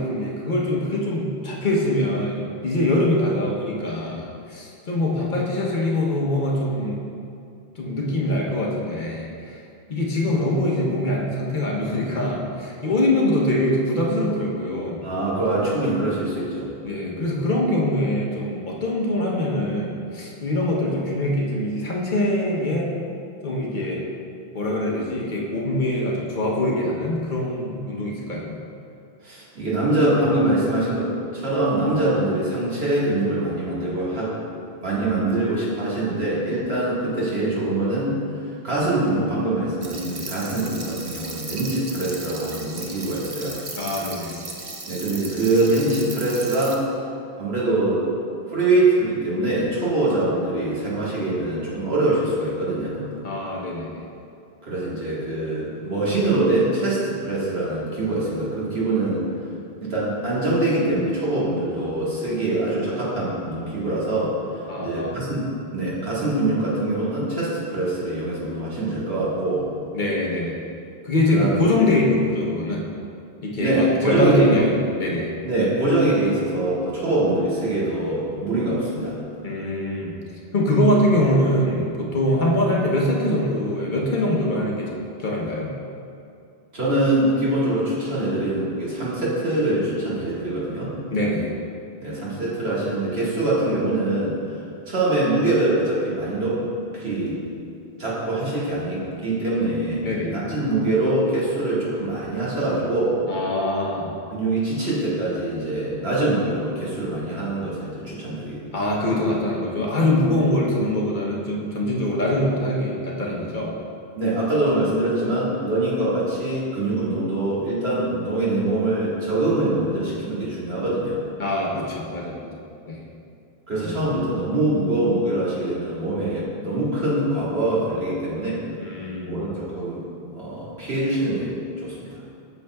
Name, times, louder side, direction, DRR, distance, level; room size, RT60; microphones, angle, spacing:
voice 1, 0.0-7.1 7.8-9.6 9.9-15.0 16.8-23.0 23.4-24.1 24.5-28.6 43.8-44.4 53.2-54.0 64.7-65.2 69.9-70.6 71.0-72.8 73.4-75.3 79.4-80.1 80.5-85.7 91.1-91.5 100.0-100.3 103.3-104.2 108.7-113.7 121.4-122.5 122.9-123.0 123.8-124.0 128.8-129.5, left 1 dB, 50° left, -3 dB, 1.0 m, -23 dB
voice 2, 15.0-16.7 29.2-34.4 34.8-38.2 38.5-43.6 44.9-46.9 47.4-48.1 48.5-53.1 54.6-59.2 59.8-64.3 64.8-69.7 71.3-71.7 73.6-74.5 75.4-79.2 86.7-90.9 92.0-94.4 94.9-96.6 96.9-97.4 98.0-100.0 100.3-103.1 104.3-108.6 110.3-110.4 114.2-121.2 123.7-128.6 129.3-130.0 130.4-132.1, right 2 dB, 75° right, -8 dB, 1.9 m, -23 dB
sound 1, 39.8-46.7, right 3 dB, 30° right, 0.5 m, -36 dB
8.2 x 6.9 x 2.3 m, 2.5 s
omnidirectional pair, 1.0 m